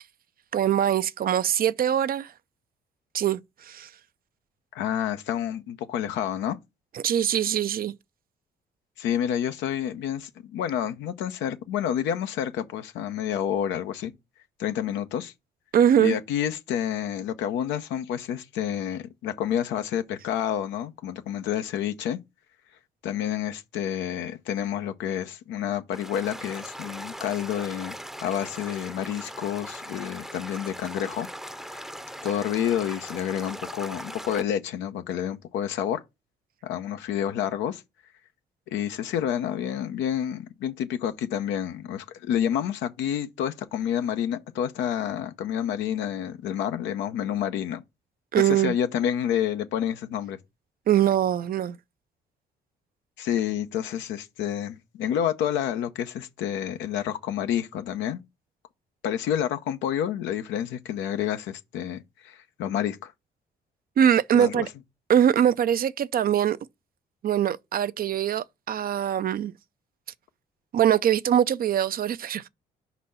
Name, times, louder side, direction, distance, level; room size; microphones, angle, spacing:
voice 1, 0.5-2.3 3.1-3.9 6.9-7.9 15.7-16.2 48.3-48.8 50.9-51.8 64.0-64.7 65.1-66.6 67.2-69.5 70.7-72.4, right 10 dB, 55° right, 0.4 m, -22 dB
voice 2, 4.7-6.6 9.0-14.1 14.6-15.3 16.0-22.2 23.0-27.9 28.2-31.3 31.7-31.9 32.2-36.0 36.6-37.8 38.7-47.8 48.4-50.4 53.2-58.2 59.0-63.1 64.3-64.7, left 10 dB, 85° left, 0.7 m, -29 dB
sound 1, 25.9-34.4, equal, ahead, 0.6 m, -39 dB
5.1 x 4.1 x 5.5 m
supercardioid pair, 60°, 18 cm